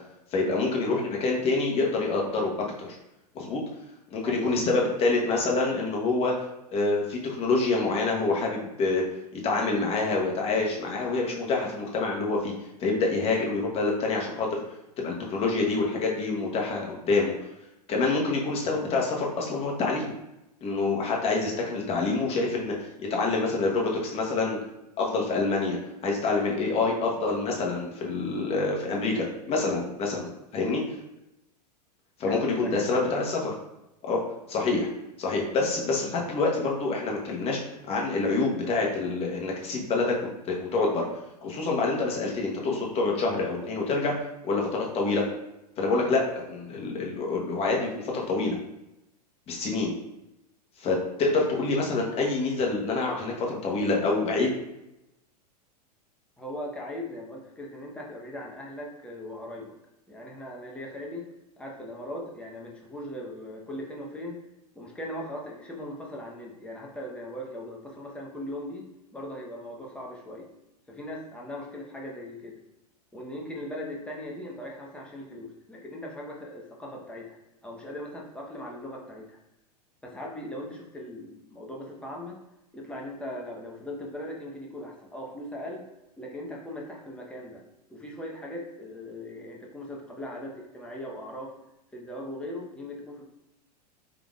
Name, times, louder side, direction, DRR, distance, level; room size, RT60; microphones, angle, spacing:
voice 1, 0.3-2.5 2.8-2.9 3.3-3.6 4.1-6.3 6.7-9.0 9.3-12.5 12.8-14.6 15.0-17.3 17.9-20.1 20.6-24.6 25.0-30.8 32.2-33.5 34.0-34.2 34.5-34.9 35.2-37.6 37.9-41.1 41.4-44.1 44.4-45.2 45.8-48.6 49.5-49.9 50.8-54.5, left 3 dB, 30° left, -1 dB, 1.1 m, -26 dB
voice 2, 4.2-4.8 32.2-32.9 56.4-59.7 60.1-61.3 61.6-64.4 64.7-68.9 69.1-70.5 70.9-72.6 73.1-77.4 77.6-79.4 80.0-82.4 82.7-85.8 86.2-87.6 87.9-91.6 91.9-93.2, left 1 dB, 5° left, -2 dB, 0.9 m, -39 dB
4.8 x 3.5 x 2.4 m, 0.91 s
figure-of-eight pair, 95°, 21 cm